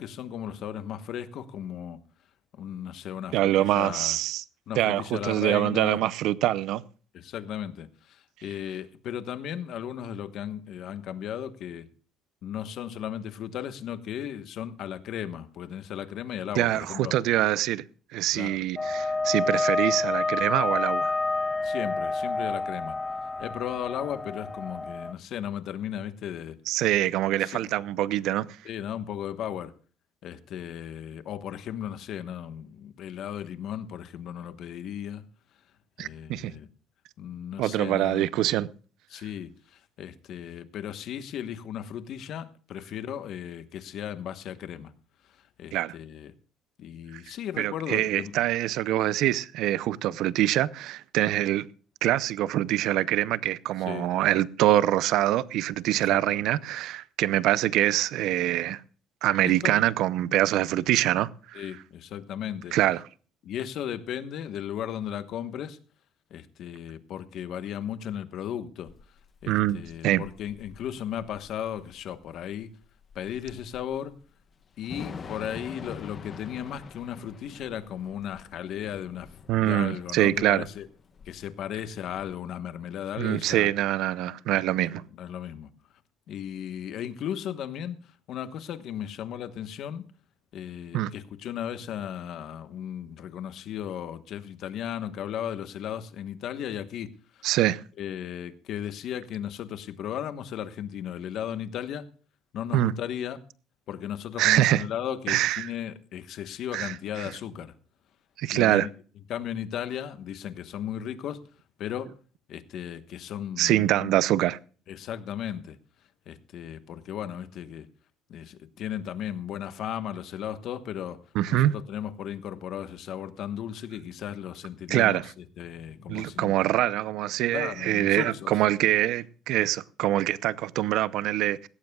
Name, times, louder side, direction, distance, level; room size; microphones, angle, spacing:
voice 1, 0.0-2.0 2.5-4.2 4.7-6.0 7.1-11.9 12.4-17.1 18.3-18.7 21.6-23.0 23.4-26.6 27.4-27.6 28.6-29.7 30.2-35.3 36.0-36.7 37.2-38.3 39.1-44.9 45.6-46.3 46.8-48.3 53.8-54.1 55.9-56.4 59.4-59.8 61.5-62.7 63.4-65.8 66.3-68.9 69.4-72.7 73.1-74.1 74.8-79.3 79.6-80.9 81.2-83.7 84.7-85.7 86.3-90.0 90.5-97.5 98.0-102.0 102.5-103.4 103.9-107.7 108.5-108.9 109.3-111.4 111.8-112.1 112.5-114.1 114.9-115.8 116.3-117.9 118.3-121.2 121.5-126.7 127.5-128.5, left 10 dB, 60° left, 1.2 m, -36 dB
voice 2, 3.3-4.4 4.8-6.8 16.6-17.8 18.1-21.1 26.7-28.5 36.0-36.5 37.6-38.7 45.7-45.9 47.1-47.2 47.6-51.6 52.0-58.8 59.2-61.6 62.7-63.0 69.5-70.2 79.5-80.7 83.2-85.0 90.9-91.1 97.4-97.8 102.7-102.9 104.4-104.8 105.3-105.7 106.7-107.3 108.4-108.9 113.6-114.6 121.3-121.7 124.9-125.2 126.1-131.7, right 14 dB, 70° right, 0.6 m, -24 dB
sound 1, 18.8-25.1, left 3 dB, 15° left, 0.6 m, -28 dB
Thunder / Rain, 68.9-82.3, left 5 dB, 35° left, 0.9 m, -46 dB
17.5 x 16.5 x 2.3 m
cardioid pair, 125°, 0 cm